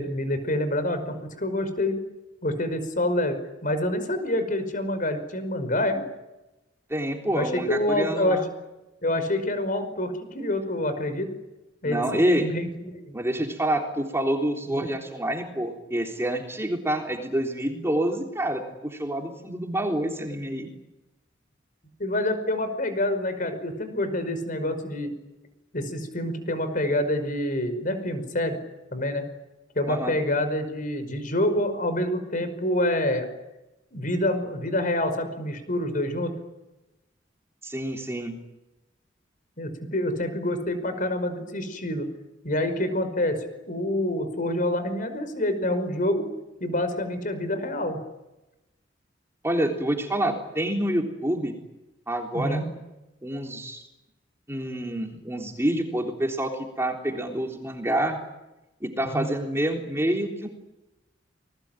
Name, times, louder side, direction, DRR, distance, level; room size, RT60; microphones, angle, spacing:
voice 1, 0.0-2.0 2.4-3.4 3.6-6.0 7.3-8.4 9.0-11.3 11.8-13.1 14.7-14.8 22.0-25.1 25.7-28.6 28.9-29.3 29.7-33.3 33.9-36.4 39.6-42.1 42.4-43.4 43.7-46.2 46.6-48.0 52.3-52.7 59.1-59.3, left 1 dB, 45° left, 10 dB, 5.2 m, -27 dB
voice 2, 6.9-8.5 11.8-12.5 13.1-20.7 29.9-30.3 37.6-38.4 49.4-51.6 52.1-52.6 53.2-53.8 54.5-58.2 58.8-60.5, right 1 dB, 15° right, 2 dB, 3.6 m, -27 dB
29.5 x 20.5 x 9.1 m, 0.99 s
head